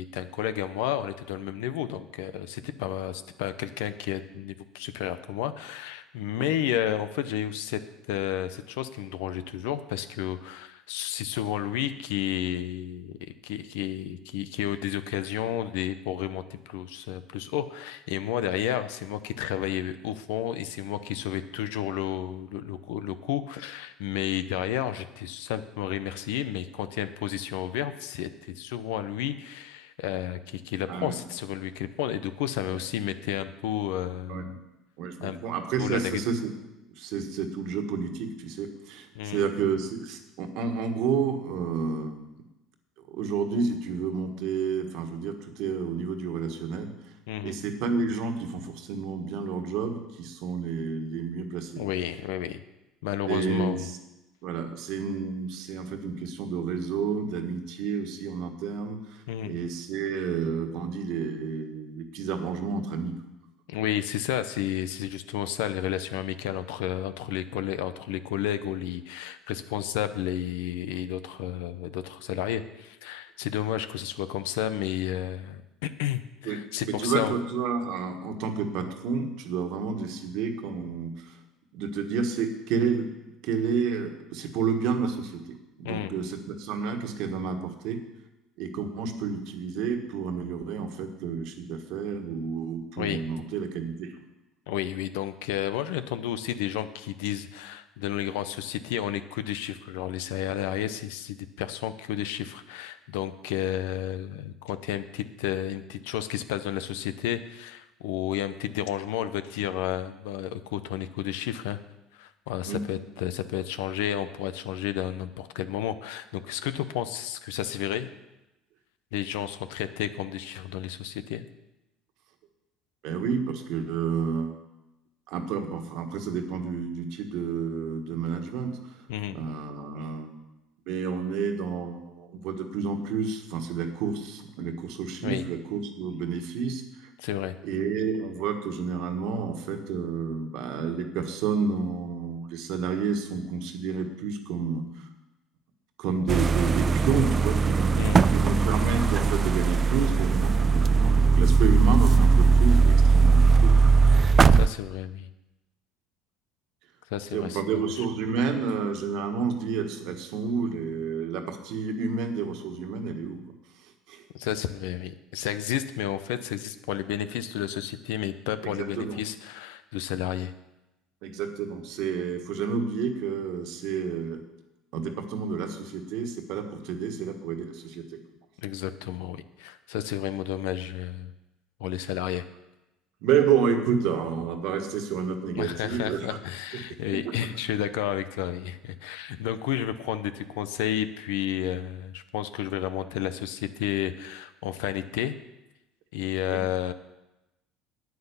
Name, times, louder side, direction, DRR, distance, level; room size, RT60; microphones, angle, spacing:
voice 1, 0.0-7.8 8.1-13.2 13.4-34.6 35.2-35.4 35.8-36.2 39.1-39.4 47.3-47.5 51.8-52.6 53.0-53.9 59.3-59.6 63.7-77.4 85.8-86.1 93.0-93.2 94.7-111.8 112.2-118.1 119.1-121.5 129.1-129.4 135.2-135.4 137.2-137.6 148.0-148.2 154.5-155.3 157.1-158.0 164.3-170.5 178.6-181.3 181.8-182.4 185.5-195.3 196.1-196.9, left 12 dB, 85° left, 13 dB, 0.7 m, -31 dB
voice 2, 35.0-36.5 37.0-42.2 43.1-47.0 47.4-51.8 53.2-54.0 54.4-63.2 76.4-76.6 76.8-81.4 81.7-83.1 83.4-88.0 88.6-94.2 112.7-112.8 123.0-124.5 125.3-129.0 129.3-130.3 130.9-137.1 137.6-144.9 146.0-153.7 157.3-163.5 163.8-164.2 168.6-169.2 171.2-174.4 174.9-178.2 183.2-186.4 186.7-186.8 187.2-187.5 196.5-196.6, right 6 dB, 70° right, 6 dB, 1.6 m, -30 dB
sound 1, 146.3-154.7, right 4 dB, 30° right, 0.4 m, -19 dB
9.5 x 9.4 x 7.0 m, 0.97 s
supercardioid pair, 90°, 0 cm